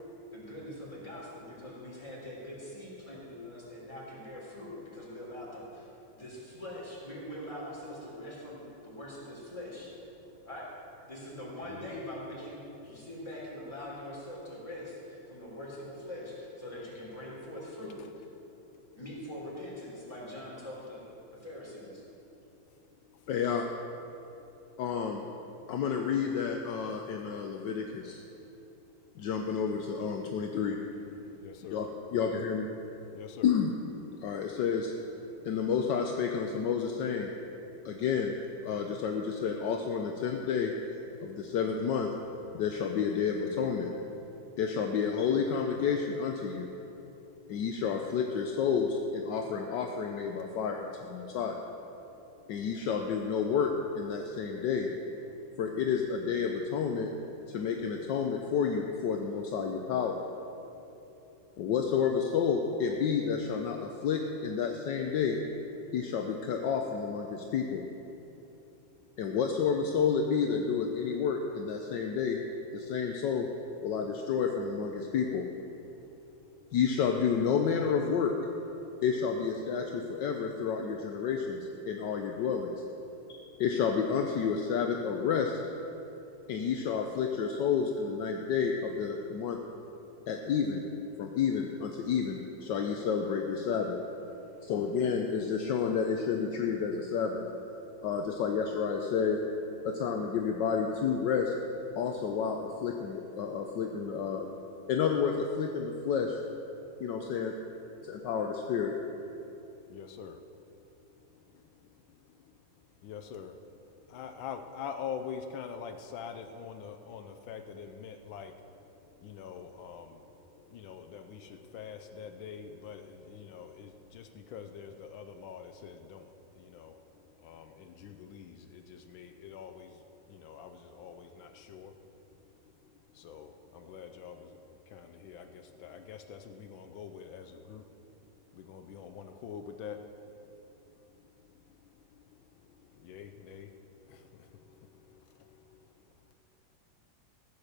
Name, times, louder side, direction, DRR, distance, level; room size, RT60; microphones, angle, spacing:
voice 1, 0.3-9.9 10.4-10.7 11.1-18.3 18.9-21.0 21.3-22.0, left 1 dB, 15° left, -5 dB, 3.8 m, -43 dB
voice 2, 23.3-23.7 24.8-25.3 25.7-28.2 29.2-30.8 31.7-32.7 33.4-33.7 34.2-34.9 35.4-37.3 37.8-38.3 38.6-40.7 41.2-42.1 42.5-43.9 44.6-46.7 47.5-51.6 52.5-54.9 55.6-57.1 57.5-60.2 61.6-65.4 65.9-67.8 69.2-72.4 72.7-73.5 73.8-75.5 76.7-78.3 79.0-82.7 83.3-85.6 86.5-89.6 90.3-90.8 91.2-94.0 94.6-97.4 98.0-99.4 99.8-101.5 102.0-104.4 104.9-106.4 107.0-107.5 108.0-109.0, left 6 dB, 70° left, 2 dB, 1.3 m, -30 dB
voice 3, 31.4-31.8 33.1-33.5 109.9-110.4 113.0-113.5 114.1-118.5 119.2-120.1 120.7-126.2 126.7-126.9 127.4-129.9 130.3-131.9 133.2-134.5 134.9-137.8 138.6-140.0 143.0-143.7, left 7 dB, 90° left, 7 dB, 1.5 m, -44 dB
15.0 x 8.7 x 6.6 m, 3.0 s
omnidirectional pair, 2.1 m